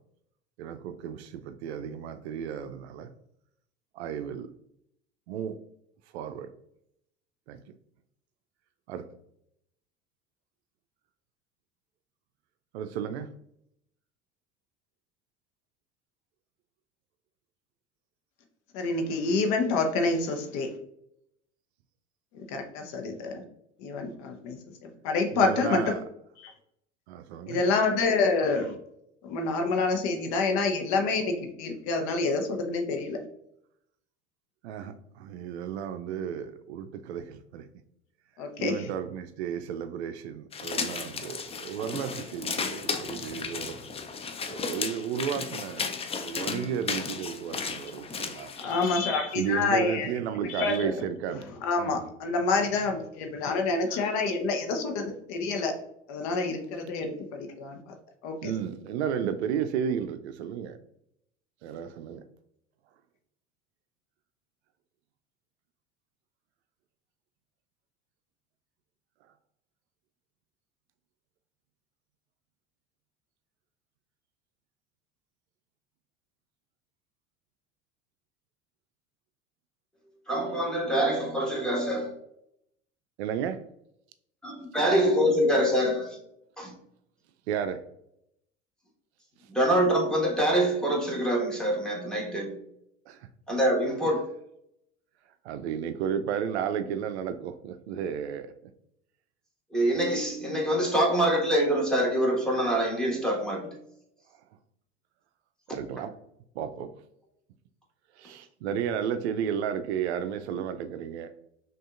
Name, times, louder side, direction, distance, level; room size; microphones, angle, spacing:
voice 1, 0.6-3.1 3.9-4.5 5.3-5.6 6.1-6.5 7.5-7.6 8.9-9.0 12.7-13.3 25.3-26.0 27.1-27.6 34.6-37.7 38.6-43.8 44.5-48.7 49.4-51.4 51.8-52.0 53.9-54.3 58.4-60.8 61.6-62.2 83.2-83.6 87.5-87.8 93.1-93.3 95.4-98.5 105.7-106.1 106.6-106.9 108.2-111.3, right 8 dB, 70° right, 0.5 m, -33 dB
voice 2, 18.7-20.8 22.3-23.4 23.8-24.6 25.0-25.9 26.4-26.5 27.5-28.7 29.2-33.2 38.4-38.9 48.6-51.0 51.6-55.7 56.1-57.9 58.2-58.5, left 3 dB, 55° left, 0.8 m, -27 dB
sound 1, 40.5-48.6, left 5 dB, 20° left, 0.4 m, -34 dB
voice 3, 80.3-82.1 84.4-86.2 86.6-86.7 89.5-92.6 93.5-94.2 99.7-103.8, equal, ahead, 1.4 m, -25 dB
6.0 x 2.5 x 2.4 m
figure-of-eight pair, 70°, 34 cm